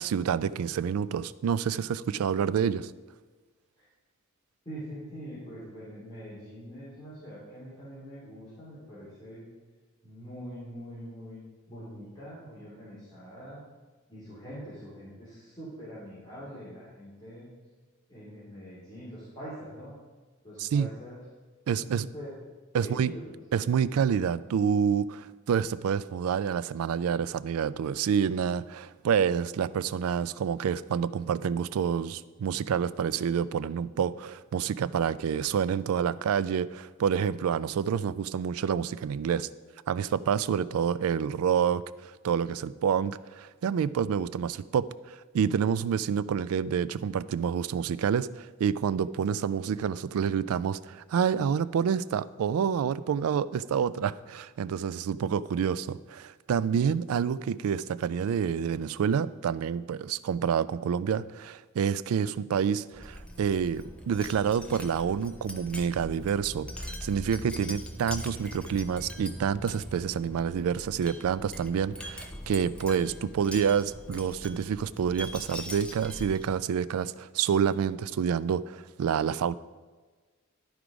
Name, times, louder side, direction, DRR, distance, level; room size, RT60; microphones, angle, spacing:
voice 1, 0.0-2.9 20.6-20.9 21.7-22.1 22.7-23.1 23.5-39.5 39.9-79.5, right 7 dB, 90° right, 17 dB, 0.3 m, -28 dB
voice 2, 4.6-9.4 10.0-11.4 11.7-13.6 14.1-17.5 18.1-19.9 20.4-21.2 21.7-22.3 22.7-23.4, equal, 20° left, -10 dB, 2.6 m, -43 dB
Wind chime, 62.9-76.6, left 1 dB, 5° left, 0.7 m, -42 dB
12.0 x 4.7 x 5.0 m, 1.4 s
head